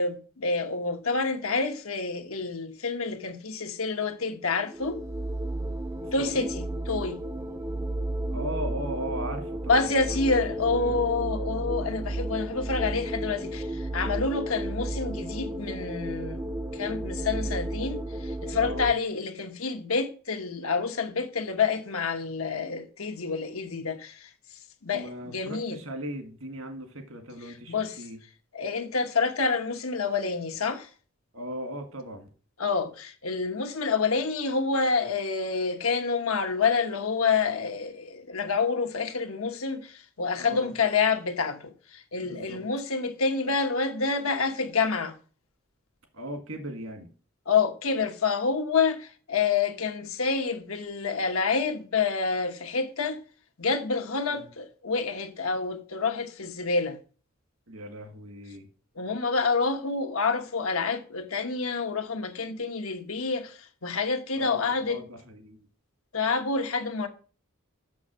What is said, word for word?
آه، وطبعا انت عارف آه، الفيلم اللي كان فيه سلسلة اللي هو تيد، عارفه؟ توي سيتي، توي. اه اه اه عارفه باز طبعا. يطير، اوه اوه انا بحبه، انا بحب اتفرج عليه لحد دلوقتي. عملوا له كان موسم جديد من كام، من سنة سنتين، اتفرجت اه عليه، اللي كان فيه البت العروسة، البت اللي بقت مع التيدي ولا ايدي ده، بقى ما اتفرجتش جميل. عليه، اديني عنه فكرة طب لو انت بص، شفتيه. انت اتفرجت على الموسم الاولاني صح؟ اه اه طبعا. اه. الموسم الاولاني هو آه، كانوا مع الولد اللي هو آه، رجعوا له في اخر الموسم واخدهم اه كلاعب بتاعته. ال- بالظبط. الموسم التاني بقى الواد ده بقى في الجامعة. اه كبر يعني. اه كبر، فهو آه، كان سايب الالعاب آه، في حتة، جت مم. بالغلط، وقعت او راحت في الزبالة. يا لهوي. وهم بقى راحوا عرفوا ألعاب تانية وراحوا مكان تاني للبيع وحاجات كده، اه اه وقعدت ده حقيقي. تعبوا لحد ما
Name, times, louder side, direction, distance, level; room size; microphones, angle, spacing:
voice 1, 0.0-5.0 6.1-7.2 9.7-24.3 24.8-25.8 27.5-28.0 28.5-30.9 32.6-45.1 47.5-53.2 53.6-57.0 59.0-65.0 66.1-67.1, left 4 dB, 90° left, 1.2 m, -28 dB
sound 1, 4.5-18.9, right 1 dB, 15° right, 0.4 m, -33 dB
voice 2, 8.3-9.9 10.3-11.0 18.6-18.9 24.9-28.2 31.3-32.3 40.4-40.7 42.2-42.6 46.1-47.1 54.2-54.5 57.7-58.7 64.4-65.7, equal, 75° right, 1.9 m, -38 dB
6.8 x 6.1 x 6.1 m
head